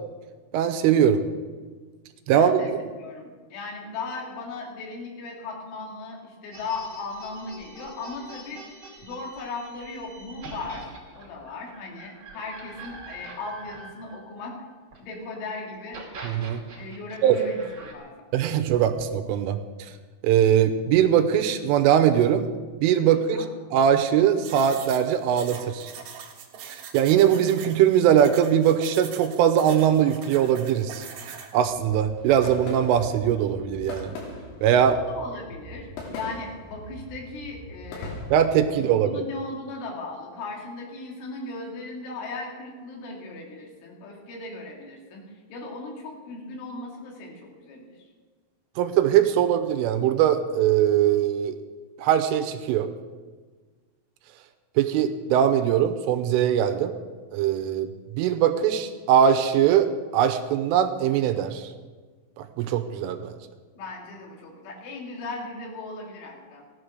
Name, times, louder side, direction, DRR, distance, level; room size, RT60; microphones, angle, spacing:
voice 1, 0.5-1.2 2.3-2.6 16.2-16.6 17.2-17.4 18.3-19.6 20.2-22.5 22.8-23.5 23.7-25.9 26.6-31.1 31.5-34.1 34.6-35.0 38.3-39.2 48.8-51.6 52.0-52.9 54.8-57.0 57.3-61.7 62.4-63.3, right 9 dB, 85° right, 7 dB, 3.2 m, -21 dB
voice 2, 2.3-2.7 3.0-8.6 9.0-14.6 15.0-16.0 16.7-18.1 23.0-23.5 34.9-38.1 38.7-48.0 63.8-66.7, left 3 dB, 70° left, -1 dB, 5.0 m, -37 dB
sound 1, 6.5-15.0 15.7-17.9, right 3 dB, 40° right, 2.0 m, -45 dB
garcia - writing with marker, 24.4-31.5, right 7 dB, 60° right, 2.8 m, -42 dB
sound 2, 31.6-38.5, left 2 dB, 90° left, 6.1 m, -40 dB
16.0 x 11.5 x 6.5 m, 1.4 s
omnidirectional pair, 5.9 m